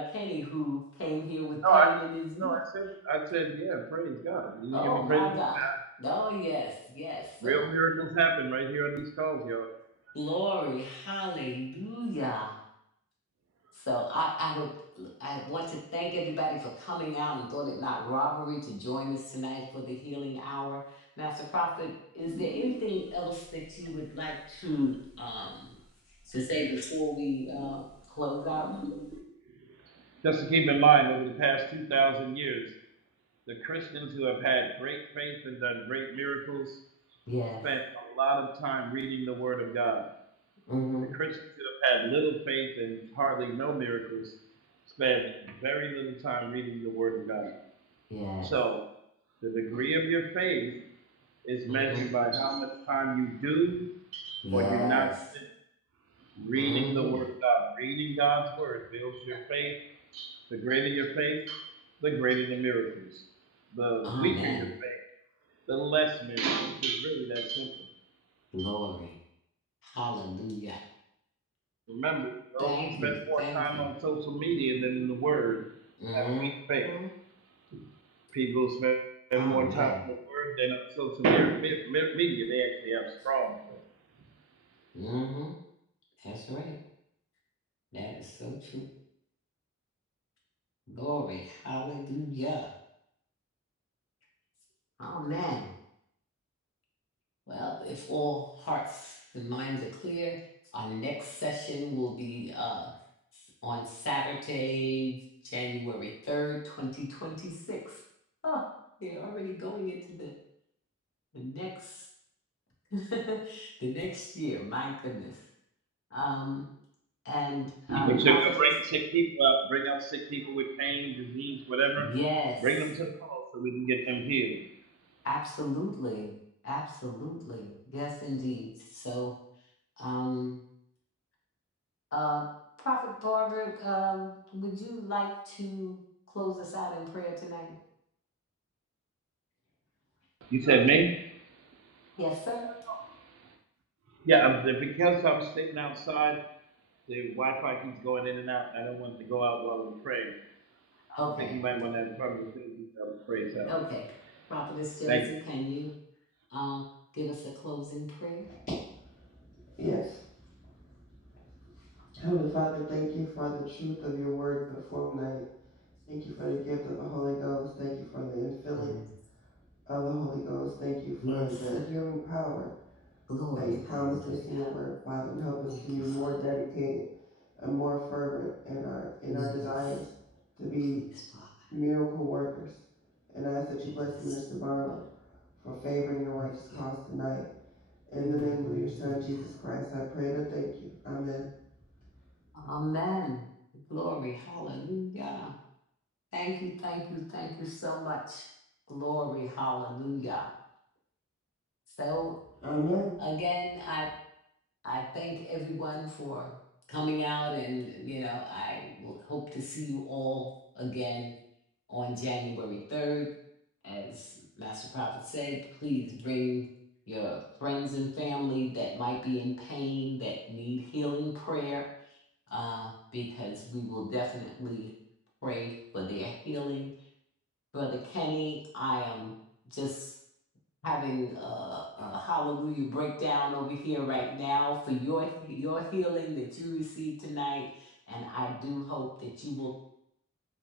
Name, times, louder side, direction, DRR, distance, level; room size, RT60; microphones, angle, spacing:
voice 1, 0.0-2.6 4.7-5.6 6.0-7.7 10.1-12.6 13.7-14.7 14.9-25.8 26.3-28.7 37.3-37.7 40.7-41.2 48.1-48.5 51.7-52.1 54.4-55.1 56.6-57.2 64.0-64.7 68.5-69.1 69.9-70.8 72.6-73.8 76.0-76.5 76.8-77.1 79.4-80.0 84.9-85.5 86.2-86.8 87.9-88.8 90.9-92.7 95.0-95.7 97.5-100.4 100.7-102.9 103.6-105.2 105.4-108.0 108.4-108.7 109.0-110.3 111.3-112.0 112.9-115.4 116.1-116.6 117.2-118.7 122.0-122.6 125.2-126.3 126.6-129.3 130.0-130.6 132.1-132.5 132.8-136.0 136.3-137.7 142.2-142.7 151.1-151.6 153.7-154.0 154.5-155.9 156.5-156.8 157.1-158.5 168.8-169.0 171.2-171.8 173.3-174.3 175.7-176.2 179.2-179.5 180.9-181.0 181.3-181.5 183.8-183.9 186.7-186.8 188.2-188.8 189.0-189.3 192.5-193.4 193.9-195.5 196.3-198.5 198.9-200.5 202.0-202.3 203.2-204.1 204.8-206.6 206.9-211.3 211.9-213.3 213.8-214.3 214.6-216.6 217.1-221.9 222.5-224.9 225.4-226.9 227.7-229.3 229.7-230.1 230.8-239.7, equal, 75° left, -2 dB, 0.7 m, -34 dB
voice 2, 1.6-2.0 2.4-5.7 7.4-9.7 30.2-32.7 33.5-36.8 37.6-40.0 41.2-41.3 41.6-44.3 45.0-47.5 48.4-48.8 49.4-50.8 51.4-55.4 56.4-59.7 60.1-61.6 62.0-63.2 63.7-65.0 65.7-67.9 68.6-68.7 71.9-75.7 76.1-76.9 77.7-77.8 78.3-79.0 79.3-83.8 117.9-122.1 122.6-124.6 140.4-141.1 142.6-143.0 144.2-146.4 147.1-150.3 151.4-153.7 155.1-155.2, right 5 dB, 90° right, 4 dB, 0.4 m, -29 dB
sound 1, 22.2-24.0 24.2-25.5 26.2-26.3 26.6-26.7 26.9-27.1 27.4-28.1 28.5-29.2, equal, ahead, 0.4 m, -42 dB
voice 3, 159.8-160.2 162.1-165.4 166.1-168.9 169.9-172.7 173.5-177.0 177.6-180.0 180.6-181.0 181.7-182.7 183.3-185.0 185.6-187.5 188.1-191.5 202.6-203.2, equal, 35° left, -13 dB, 0.9 m, -33 dB
2.3 x 2.2 x 2.7 m, 0.73 s
head